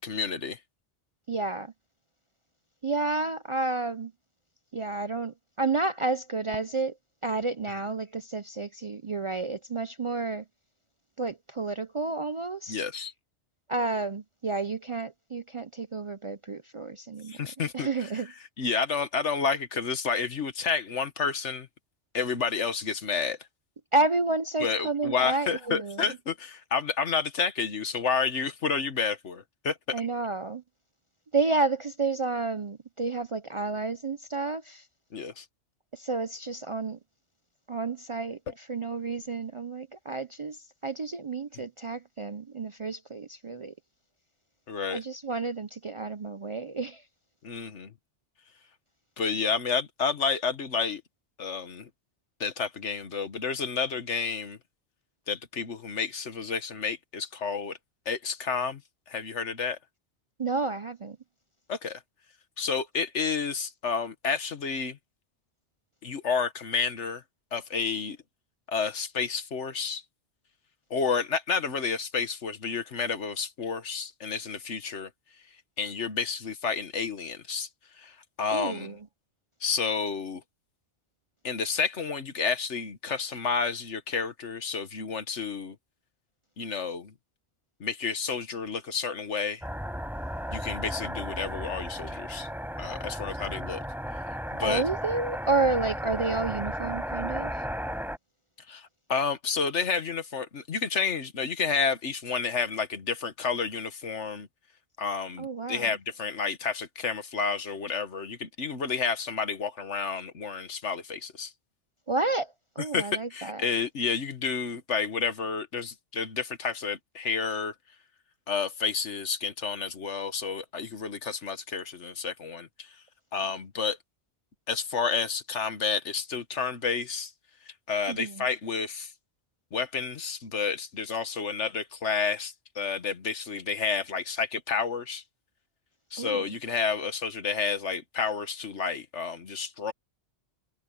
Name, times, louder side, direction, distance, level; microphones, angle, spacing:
voice 1, 0.0-0.6 12.7-13.1 17.3-18.1 18.6-21.7 22.1-23.4 24.6-30.0 35.1-35.5 38.5-38.6 44.7-45.0 47.4-47.9 49.2-51.0 51.4-51.9 52.4-54.6 55.3-57.8 58.1-58.8 59.1-59.8 61.7-62.0 62.6-65.0 66.0-67.2 67.5-68.2 68.7-70.0 70.9-75.1 75.8-77.7 78.0-79.0 79.6-80.4 81.4-85.8 86.6-87.1 87.8-89.6 90.5-92.5 92.8-93.8 94.6-94.8 98.7-104.5 105.0-111.5 112.9-117.7 118.5-122.9 123.3-124.0 124.7-127.3 127.9-129.1 129.7-135.2 136.1-139.9, left 5 dB, 85° left, 1.7 m, -30 dB
voice 2, 1.3-1.7 2.8-4.1 4.7-6.9 7.2-10.4 11.2-12.8 13.7-17.4 17.7-18.3 23.9-26.1 29.9-30.6 31.3-34.9 35.9-37.0 37.7-43.7 44.9-47.0 60.4-61.2 78.5-79.0 94.6-97.6 105.4-106.0 112.1-113.6 128.1-128.4 136.2-136.4, right 3 dB, 40° right, 0.4 m, -30 dB
sound 1, 89.6-98.2, equal, ahead, 4.8 m, -34 dB
omnidirectional pair, 1.2 m